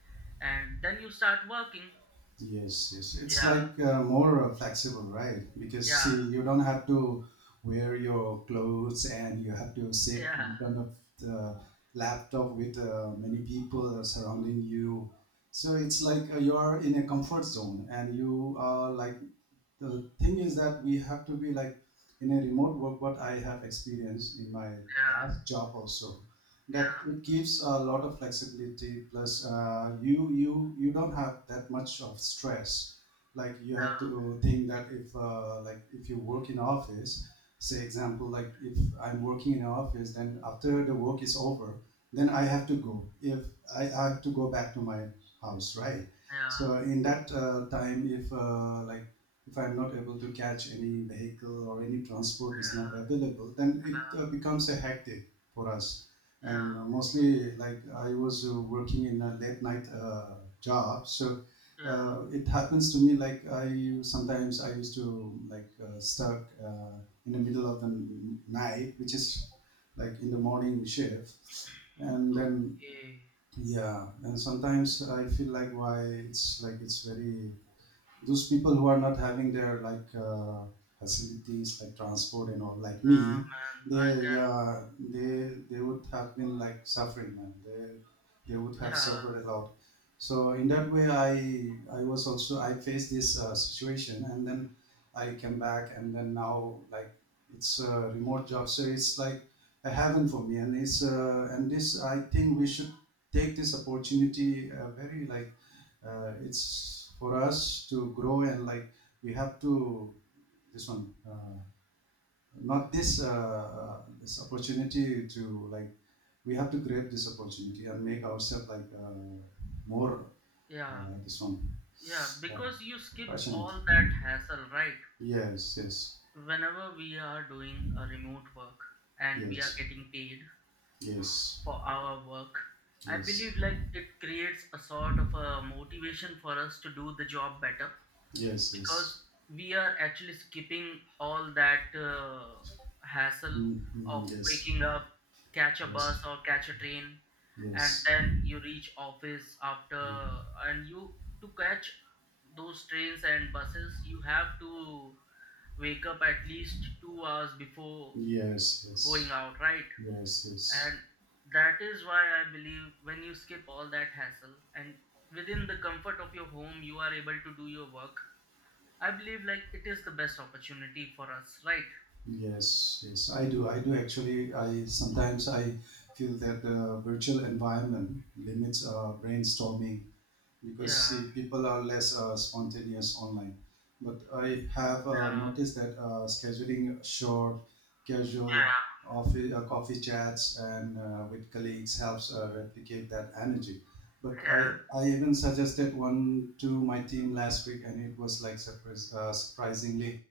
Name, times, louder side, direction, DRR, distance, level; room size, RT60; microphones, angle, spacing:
voice 1, 0.4-1.9 3.3-3.7 5.9-6.2 10.1-10.6 24.9-25.3 26.7-27.0 33.8-34.1 46.3-46.7 52.5-53.0 53.9-54.1 56.4-56.8 61.8-62.1 71.6-71.9 72.3-72.5 72.8-73.2 83.0-84.4 88.8-89.3 120.7-121.1 122.0-124.9 126.4-128.9 129.2-130.5 131.7-132.7 133.1-137.9 138.8-139.1 139.5-142.7 143.0-143.6 144.1-145.0 145.5-147.1 147.7-151.1 151.4-151.9 152.5-156.8 157.0-158.1 159.1-160.0 160.7-161.0 161.5-164.9 165.3-168.3 169.0-172.0 180.8-181.2 185.1-185.5 188.5-189.1 194.3-194.7, equal, 5° right, 2 dB, 0.7 m, -35 dB
voice 2, 2.4-10.8 11.2-11.7 11.9-15.0 15.5-19.1 19.8-21.7 22.2-24.8 25.1-26.2 26.7-32.8 33.3-37.2 37.6-41.7 42.1-45.1 45.4-46.0 46.5-49.0 49.5-55.2 55.6-55.9 56.4-61.3 61.8-67.0 67.2-69.4 70.0-71.7 72.0-72.7 73.5-77.5 78.1-80.7 81.0-88.0 88.5-89.6 90.2-94.6 95.1-97.1 97.6-99.3 99.8-103.0 103.3-105.4 105.7-108.8 109.2-110.1 110.7-111.6 112.5-115.9 116.4-120.3 120.9-122.6 123.3-124.1 125.2-126.1 127.7-128.1 129.4-129.7 131.0-131.6 133.1-133.9 135.0-135.6 138.3-139.1 142.6-142.7 143.5-144.8 145.8-146.1 147.6-148.3 150.0-150.4 151.2-151.3 153.9-154.0 156.8-156.9 158.1-159.2 160.0-160.9 172.3-180.0 180.6-183.5 184.0-187.5 188.1-188.6 189.1-193.7 194.2-200.1, right 3 dB, 85° right, -1 dB, 1.1 m, -32 dB
3.8 x 2.6 x 2.4 m, 0.34 s
wide cardioid pair, 65°, 37 cm